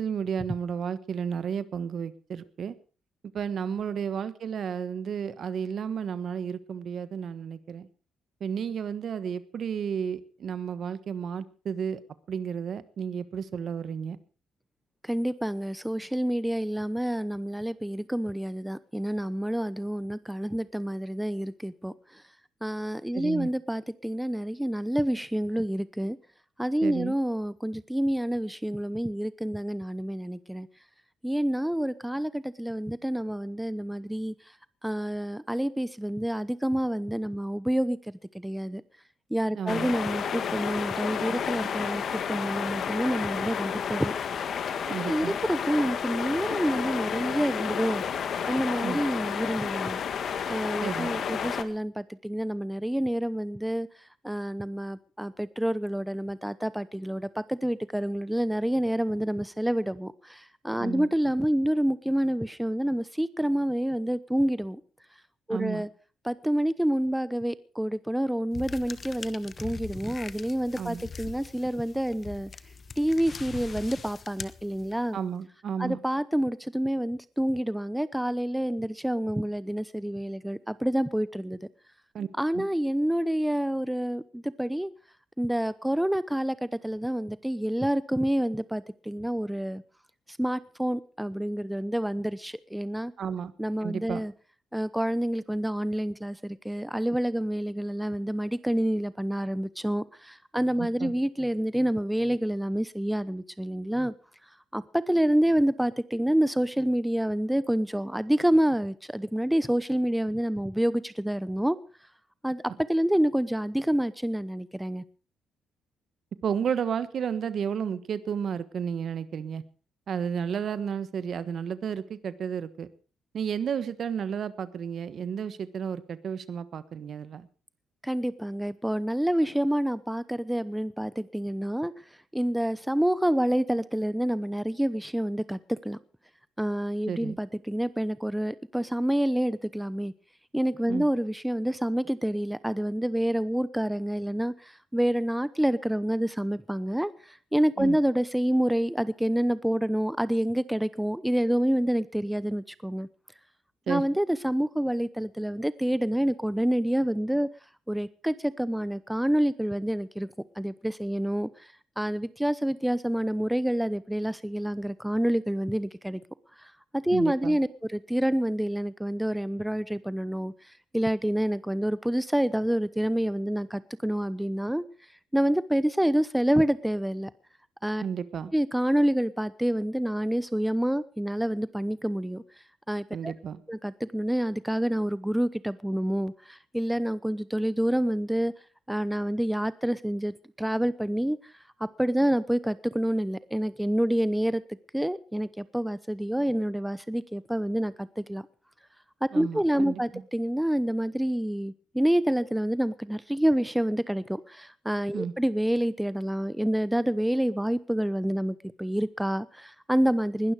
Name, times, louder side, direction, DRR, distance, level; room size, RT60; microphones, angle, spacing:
voice 1, 0.0-2.8 3.3-7.9 8.4-12.0 12.3-14.2 23.1-23.5 26.8-27.1 39.5-39.9 44.9-45.4 48.8-49.0 50.8-51.1 60.8-61.1 65.5-65.9 70.8-71.0 75.1-76.0 82.1-82.3 82.5-82.7 93.2-93.5 93.8-94.2 100.8-101.1 116.4-119.6 120.1-122.9 123.3-127.5 137.1-137.4 140.9-141.1 147.8-148.0 153.9-154.0 167.1-167.6 178.0-178.5 183.1-183.6 199.3-200.2 205.1-205.3, right 7 dB, 60° right, 15 dB, 1.3 m, -32 dB
voice 2, 15.0-22.2 22.6-26.2 26.6-30.7 31.2-34.3 34.8-38.8 39.3-44.1 45.1-48.0 48.5-50.0 50.5-53.9 54.2-64.8 65.5-65.9 66.2-72.5 73.0-75.2 75.8-81.6 82.4-84.9 85.4-89.8 90.3-93.1 93.6-94.3 94.7-104.1 104.7-111.8 112.4-112.6 112.9-115.0 128.0-131.9 132.3-136.0 136.6-140.1 140.5-153.1 153.9-157.5 157.9-160.3 160.6-161.5 162.0-166.2 166.6-166.7 167.0-170.5 170.9-174.8 175.3-177.3 177.8-178.0 178.5-182.4 182.9-183.3 183.7-188.5 188.9-191.5 191.8-194.6 194.9-198.5 199.2-210.5, right 1 dB, 5° right, 16 dB, 0.8 m, -28 dB
sound 1, 39.7-51.6, left 7 dB, 60° left, 1.8 m, -31 dB
sound 2, 68.5-75.2, left 5 dB, 40° left, 1.2 m, -42 dB
20.5 x 12.0 x 4.8 m, 0.37 s
cardioid pair, 90°, 0 cm